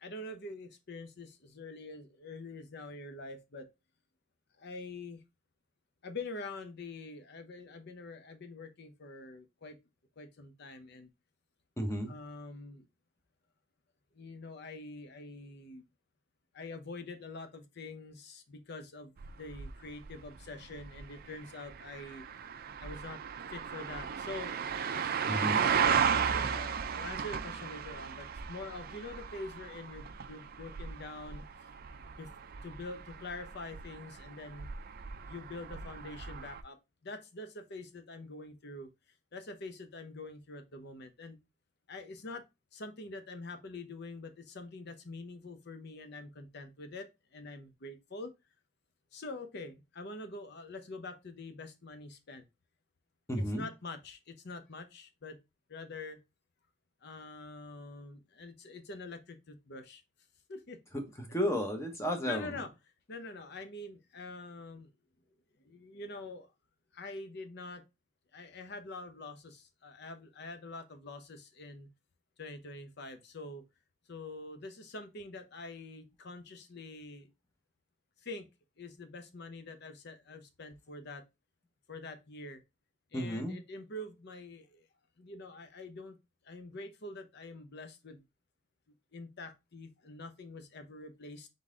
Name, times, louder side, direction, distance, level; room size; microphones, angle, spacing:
voice 1, 0.0-3.7 4.6-5.2 6.0-9.8 10.2-11.1 12.1-12.9 14.1-15.9 16.5-22.2 22.8-23.2 23.5-24.5 24.9-32.3 32.6-34.7 35.2-38.9 39.3-41.4 41.9-42.4 42.7-48.3 49.1-52.4 53.3-55.4 55.7-56.2 57.0-60.0 60.5-60.8 62.3-62.7 63.1-64.9 65.6-66.5 66.9-67.8 68.3-71.9 72.4-73.6 74.1-77.3 78.2-78.5 78.8-81.2 81.9-82.6 83.1-84.9 85.2-86.2 86.4-88.2 89.1-91.5, left 2 dB, 55° left, 0.8 m, -45 dB
voice 2, 11.8-12.1 25.3-25.6 53.3-53.7 60.9-62.5 83.1-83.6, equal, 15° left, 0.9 m, -33 dB
sound 1, 19.2-36.6, right 7 dB, 50° right, 0.4 m, -35 dB
3.9 x 3.7 x 3.7 m
head